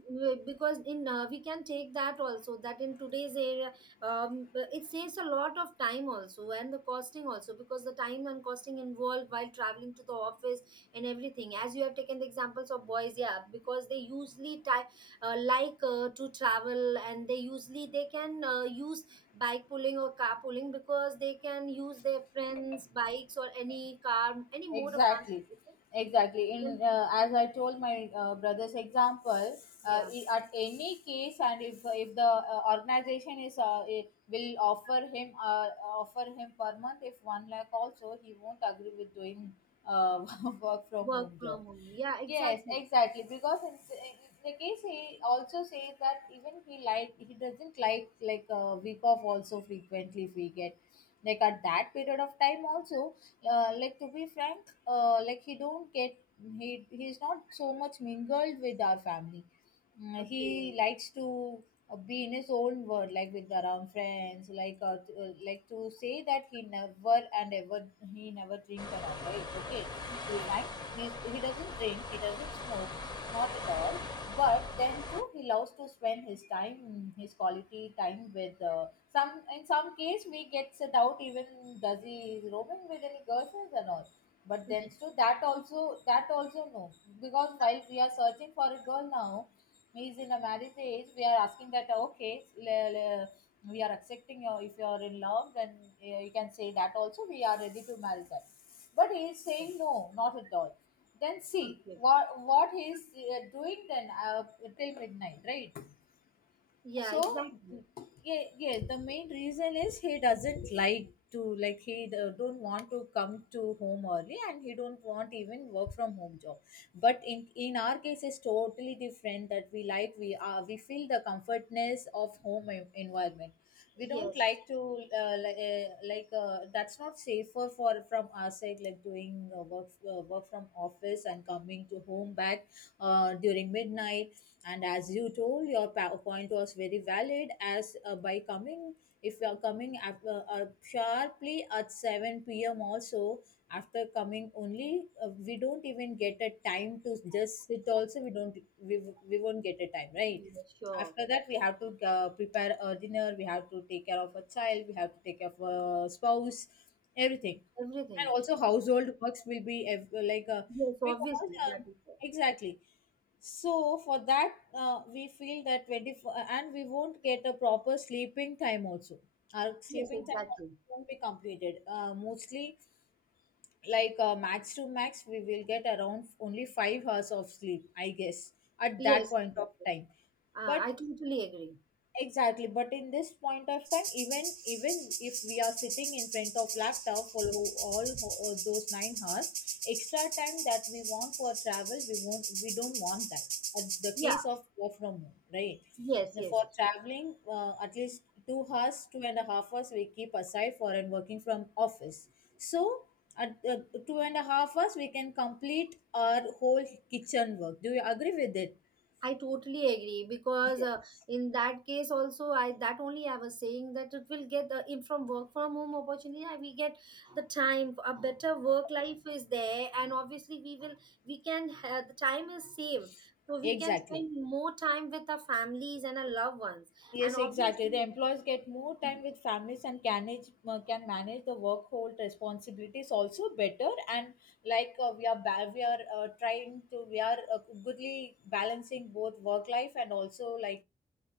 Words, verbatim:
W- because in uh, we can take that also, that in today's area, um, it saves a lot of time also, and the costing also, because the time and costing involved while traveling to the office and everything. As you have taken the examples of boys, yeah, because they usually type uh, like uh, to travel, and they usually they can uh, use bike pulling or car pulling, because they can use their friends bikes or any car, any mode of Exactly, transportation. exactly. In uh, As I told my uh, brother's example, uh, Yeah. i- at any case, and if if the uh, organization is uh, i- will offer him uh, offer him per month if one lakh also, he won't agree with doing uh, work from Work home job. from home, yeah, Yes, exactly. exactly. Because in, in the case he also says that even he like he doesn't like like a week off also frequently if we get like at that period of time also, uh, like to be frank, uh, like he don't get he he's not so much mingled with our family. Mm, he Okay. likes to uh, be in his own world, like with around friends, like uh, t- uh, like to say that he never and ever he never drink around, right? Okay, to be frank, he's, he doesn't drink, he doesn't smoke, not at all. But then too, he loves to spend his time, his quality time with uh, some. In some case, we get a doubt even does he is roaming with any girlfriends and all. But then too, that also that also no, because while we are searching for a girl now, he's in a marriage age. We are asking that okay, le- le- we are accepting your if you are in love, then uh, you can say that also we are ready to marry that. But he is saying no, not at all. Then see Okay. what what he is uh, doing then uh, till midnight, right? Yeah, So exactly. yeah, yeah, the main reason is he doesn't like to like he uh, don't want to come to home early, and he don't want even work from home job. But in in our case it's totally different, that we like we are we feel the comfortness of home en- environment. We don't Yes. like to uh, like, uh, like uh, that's not safer for from our side, like doing uh, work uh, work from office and coming to home back uh, during midnight. And as you told, your pa- point was very valid, as uh, by coming, if you are coming after, uh, sharply at seven p.m also, after coming only, uh, we don't even get a time to just sit also, we don't we, we won't get a time, right? Yeah, sure. After that we have to uh, prepare a dinner, we have to take care of a child, we have to take care of a spouse, everything. And Everything. also household works will be ev- like uh, Yes, because obviously, uh, that is there. exactly. So for that uh, we feel that twenty-four, and we won't get a proper sleeping time also. Our Yes, sleeping time exactly. also won't be completed uh, mostly, like uh, max to max we will get around only five hours of sleep, I guess, at that Yes, point of exactly. time. Uh, I But totally agree. exactly, but in this point of time, even even if we are sitting in front of laptop for all uh, those nine hours, extra time that we want for travel, we won't we don't want that. At the Yeah. case of work from home, right? Yes, For yes. traveling, uh, at least two hours, two and a half hours we keep aside for and working from office. So at uh, two and a half hours we can complete our whole kitchen work. Do you agree with it? I totally agree, because uh, Yes. in that case also, I that only I was saying that it will get the in from work from home opportunity, and we get the time, a better work life is there, and obviously we will we can have the time is saved, so we can Exactly. spend more time with our families and our loved ones, and Yes, exactly. The obviously. employees get more time with families and can manage, uh, can manage the work hold responsibilities also better. And like uh, we are ba- we are uh, trying to we are uh, goodly balancing both work life and also like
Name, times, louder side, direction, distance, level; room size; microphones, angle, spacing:
voice 1, 0.0-25.2 26.6-26.8 29.9-30.1 41.0-42.8 60.2-60.8 70.1-70.5 84.7-84.9 101.6-102.0 106.8-107.8 124.0-124.3 150.3-151.1 157.8-158.3 160.7-161.8 169.9-170.7 179.0-179.3 180.5-181.8 194.2-194.5 196.0-196.5 209.2-228.0 229.0-229.2, right 5 dB, 30° right, 0.5 m, -36 dB
voice 2, 24.7-25.4 25.9-39.5 39.8-41.6 42.3-50.7 51.2-56.1 56.4-59.4 60.0-61.6 61.9-69.9 70.3-72.9 73.3-74.0 74.3-84.1 84.5-89.4 89.9-93.3 93.6-98.4 99.0-100.7 101.2-105.9 107.0-107.4 107.7-123.5 124.0-134.3 134.6-138.9 139.2-143.4 143.7-150.4 150.9-156.6 157.2-157.6 158.2-160.7 161.0-161.8 162.2-162.7 163.4-169.1 169.5-170.4 170.9-172.7 173.8-178.5 178.8-180.1 180.6-180.8 182.1-189.5 189.8-193.4 193.7-195.8 196.5-198.2 198.5-202.2 202.6-203.0 203.4-208.7 223.6-224.2 227.1-234.3 234.6-240.8, left 6 dB, 85° left, 0.5 m, -34 dB
sound 1, 68.8-75.2, left 3 dB, 30° left, 0.6 m, -41 dB
sound 2, 183.8-194.4, right 7 dB, 80° right, 0.5 m, -39 dB
3.2 x 2.1 x 2.7 m
wide cardioid pair, 135°, 14 cm